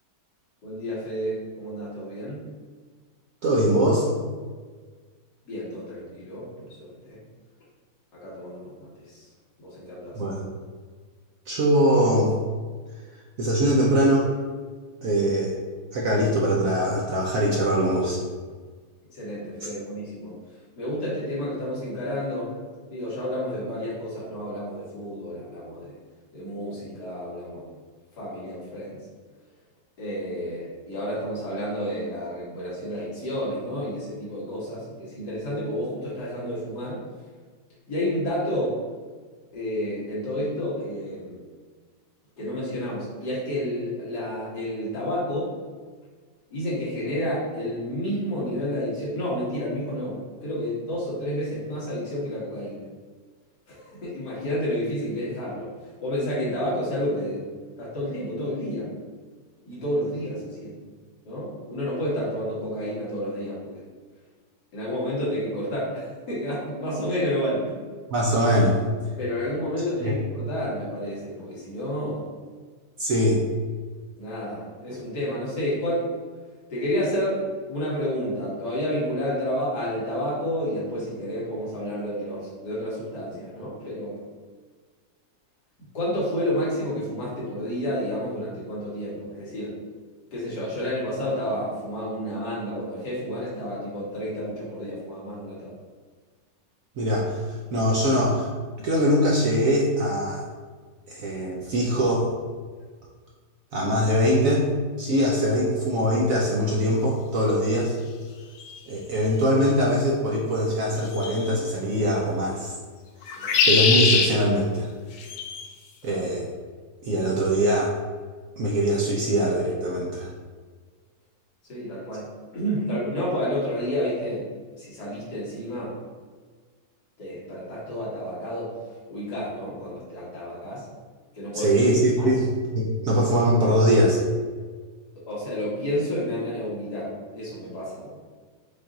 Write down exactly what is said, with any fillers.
Buen día, Fede. ¿Cómo andás? ¿Todo bien? ¿Todo bien vos? Bien, todo tranquilo, por suerte. Acá tomando unos mates. ¿Vos en qué andás? Bueno, yo desayuno temprano, eh, acá listo para tra- trabajar y charlar con vos. Excelente, Fede, buenísimo. Me gusta este tema que estamos encarando. Digo, ya hablamos de varias cosas, ¿no? Hablamos de fútbol, hablamos de, de música, hablamos family and friends. Eh, y ahora estamos hablando de la recuperación de adicciones, ¿no? Y ese tipo de cosas, que es interesante porque vos justo estás dejando de fumar. Y hay un dato eh, en todo esto que, que no mencionamos, y es que el, la- el tabaco dicen que genera el mismo nivel de adicción. No, mentira, el mismo no. Creo que dos o tres veces más adicción que la cocaína. Imagínate lo difícil que es dejarlo. Vos pensás que el tabaco es algo que estás todo el tiempo, todo el día. Y todos los días así, ¿no? Uno no puede estar tomando cocaína todos los días porque en algún momento tiene que cortar. Más o menos igual. Más o menos. Pero en algún momento tenés que cortar, me parece, porque si no, Sí, nada, es un tema. No sé, ¿cuál, te quería hacer una pregunta, todavía vinculada al, traba- al tabaco y después si querés podemos hablar de otros, de otras sustancias, ¿no? Pero, ¿cuánto fue lo máximo que fumaste por día, digamos, durante cuánto tiempo? Es decir, qué sé yo, yo el año pasado estaba fumaba una banda, cuando dejé de fumar estaba tipo treinta puchos por día, fumaba más de una etapa. mira, no, yo no. Creo que nunca llegué a eh, fijo a más de veinte. Sí, hace veinte fumo veinte hace mucho tiempo, todos los días. Eh, eventualmente a veces por ahí pueden llegar a ser cuarenta si salía o más, pero muy excepcionalmente. Eh, y al otro día me quería suicidar directamente. Sí, tal cual. Tal cual. No, porque al otro día, viste, si saliste encima, te despertás todo atabacado, ubicás, ¿no? Cuando te atabacás, que no podés Sí, fumar sí, más. sí. No puedo fumar por dos días. O sea, lo pienso y me dan ganas de vomitar. Eso me pasa a mí.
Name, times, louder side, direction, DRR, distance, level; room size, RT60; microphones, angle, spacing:
voice 1, 0.6-2.4 5.5-7.2 8.1-9.3 9.6-10.1 19.1-20.3 20.8-22.5 22.9-25.9 26.3-27.7 28.2-29.0 30.0-37.0 37.9-38.8 39.5-41.4 42.4-45.5 46.5-52.9 53.7-55.7 56.0-57.4 57.8-58.9 59.7-60.8 61.2-63.8 64.7-67.8 69.2-72.3 74.2-76.1 76.7-84.2 85.9-89.7 90.3-95.7 113.3-113.6 116.0-116.2 121.7-122.2 122.5-124.4 124.8-126.0 127.2-128.8 129.1-130.9 131.3-131.7 132.2-132.3 135.3-138.1, equal, 65° left, -8 dB, 2.1 m, -30 dB
voice 2, 3.4-4.1 10.2-10.5 11.5-12.3 13.4-14.3 15.0-15.5 15.9-18.2 68.1-68.8 70.0-70.2 73.0-73.4 97.0-97.4 97.7-98.5 98.8-100.5 101.1-102.3 103.7-104.7 105.0-107.9 108.9-112.7 113.7-114.9 116.0-116.5 117.0-117.9 118.6-120.3 131.5-132.5 132.7-134.2, equal, 65° right, -2 dB, 0.8 m, -22 dB
Redwing Blackbird - Miner's Marsh, 108.6-108.7 111.1-111.5 113.3-114.3 115.2-115.6, left 5 dB, 80° left, 1.2 m, -21 dB
5.2 x 2.6 x 3.8 m, 1.5 s
omnidirectional pair, 1.9 m